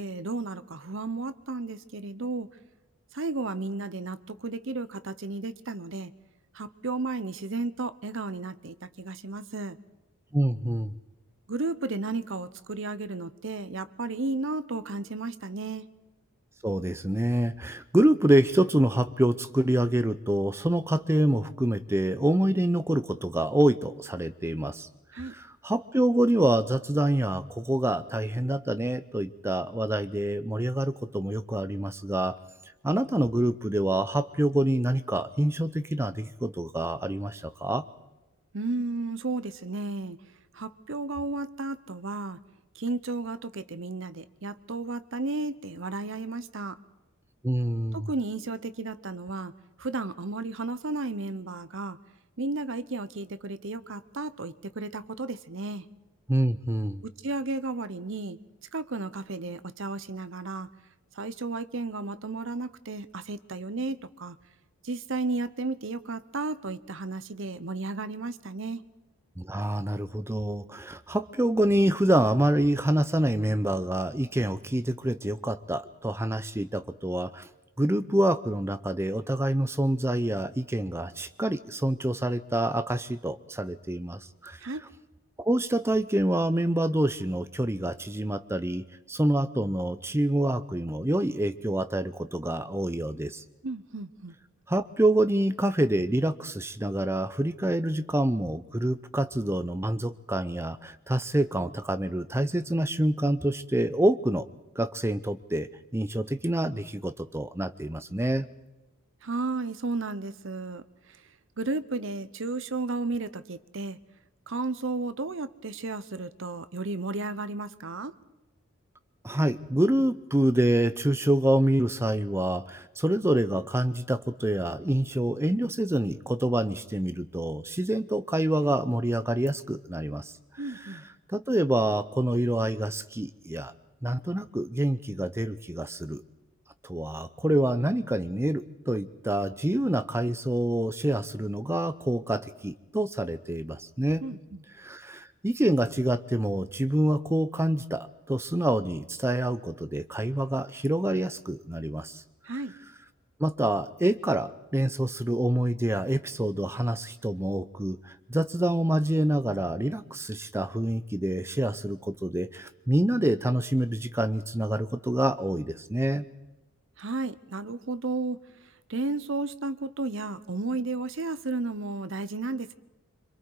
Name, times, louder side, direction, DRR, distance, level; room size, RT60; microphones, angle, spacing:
voice 1, 0.0-2.5 3.1-6.1 6.5-9.8 11.5-15.9 25.1-25.3 38.5-40.2 40.5-42.4 42.7-46.8 47.9-49.5 49.8-52.0 52.4-55.8 57.0-58.4 58.7-60.7 61.1-64.4 64.8-68.8 84.6-84.8 93.6-94.3 109.2-110.8 111.6-114.0 114.5-118.1 130.6-131.0 144.2-144.6 152.5-152.7 167.0-168.4 168.9-172.7, right 3 dB, 60° right, 14 dB, 0.9 m, -33 dB
voice 2, 10.3-10.9 16.6-24.9 25.1-32.4 32.8-37.8 47.4-48.1 56.3-57.0 69.4-77.5 77.8-84.6 85.4-93.4 94.7-104.4 104.8-105.7 105.9-108.5 119.2-130.3 130.9-131.0 131.3-133.7 134.0-136.2 136.8-144.2 144.8-152.2 153.4-166.3, right 1 dB, 10° right, 13 dB, 0.7 m, -26 dB
26.5 x 25.5 x 4.8 m, 1.0 s
head